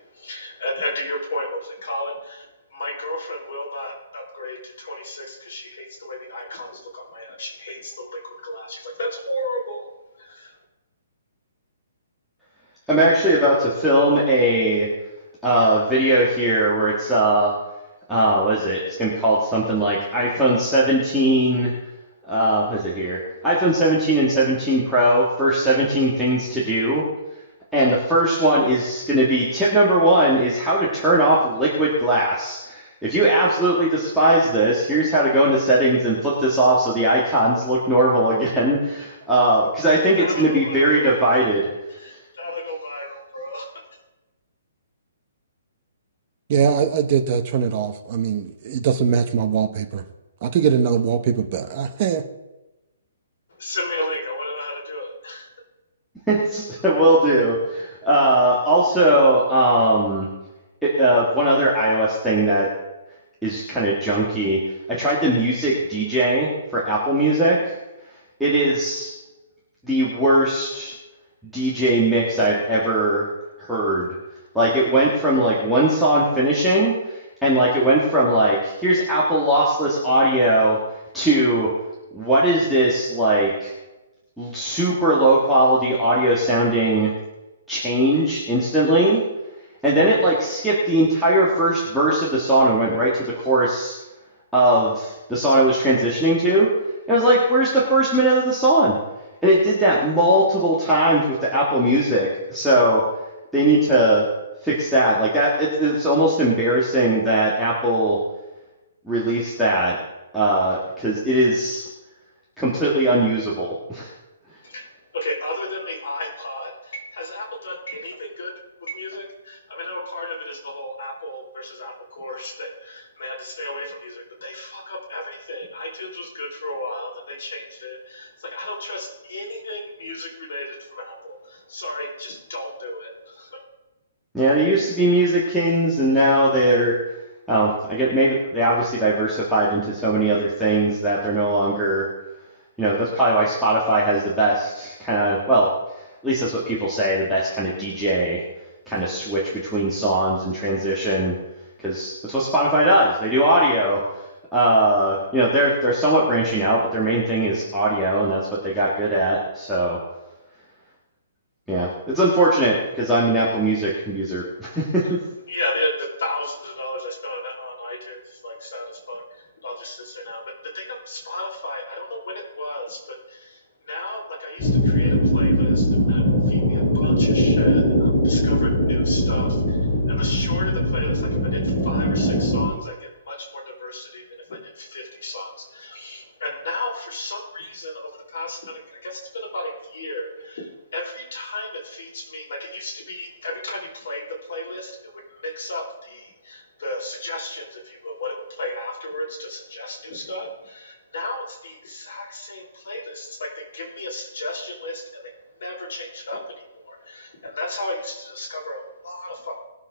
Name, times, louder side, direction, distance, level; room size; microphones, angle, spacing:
voice 1, 0.0-9.8 10.2-10.6 40.1-41.5 41.9-43.8 53.5-55.5 114.6-114.8 115.1-118.5 118.8-133.6 164.4-164.5 165.5-209.6, left 1 dB, 55° left, 5.0 m, -33 dB
voice 2, 12.9-14.9 15.4-17.5 18.1-21.7 22.3-27.0 27.7-41.6 42.1-42.2 56.3-60.3 60.8-62.7 63.4-64.6 64.9-67.7 68.4-69.1 69.8-70.9 71.4-73.2 73.6-74.1 74.5-80.8 81.1-81.7 82.1-83.7 84.4-87.1 87.7-89.2 89.8-94.0 94.5-96.7 97.1-98.9 99.4-103.0 103.5-104.2 104.6-108.2 109.0-110.0 110.3-111.9 112.6-114.1 134.3-136.9 137.5-142.1 142.8-145.7 146.2-148.4 148.9-151.3 151.8-154.0 154.5-160.0 161.7-164.8, right 1 dB, ahead, 1.6 m, -19 dB
voice 3, 46.5-50.0 50.4-52.2, right 7 dB, 25° right, 0.8 m, -21 dB
sound 1, 174.6-182.7, equal, 20° left, 2.4 m, -20 dB
20.5 x 7.2 x 4.0 m
hypercardioid pair, 180°, 0 cm